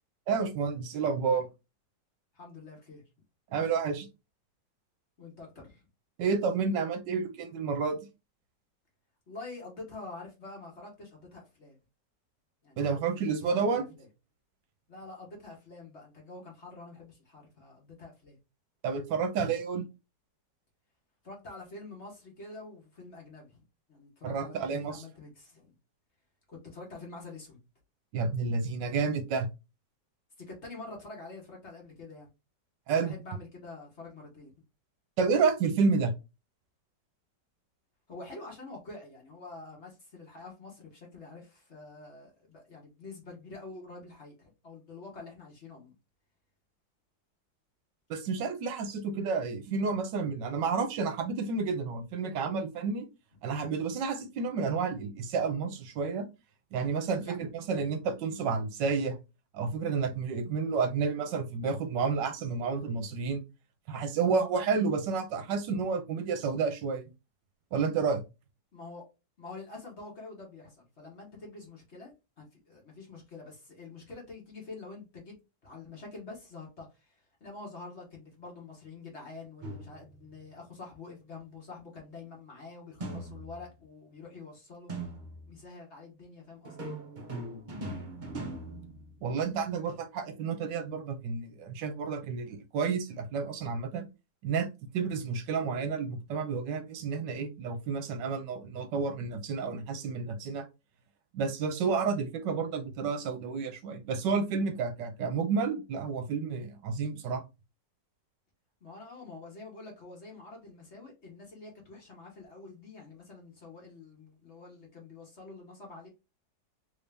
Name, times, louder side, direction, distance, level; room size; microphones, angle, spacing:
voice 1, 0.3-1.5 3.5-4.1 6.2-8.0 12.8-13.8 18.8-19.9 24.2-25.0 28.1-29.5 32.9-33.1 35.2-36.1 48.1-53.1 53.4-56.3 56.7-59.2 59.5-63.4 63.9-67.0 67.7-68.2 89.2-94.1 94.4-100.7 101.3-107.4, right 5 dB, 75° right, 1.3 m, -30 dB
voice 2, 2.3-3.1 5.2-5.8 9.3-11.8 12.6-14.1 14.9-18.4 21.2-23.6 23.9-25.7 26.5-27.6 30.4-32.3 32.9-34.5 38.1-46.0 57.2-57.4 65.5-65.6 68.7-69.1 69.4-75.4 75.6-84.9 85.5-86.9 108.8-116.1, left 3 dB, 45° left, 1.2 m, -47 dB
sound 1, 79.6-80.3 83.0-83.9 84.9-85.6 86.6-89.6, right 2 dB, 50° right, 0.5 m, -40 dB
3.3 x 2.7 x 3.3 m
omnidirectional pair, 2.0 m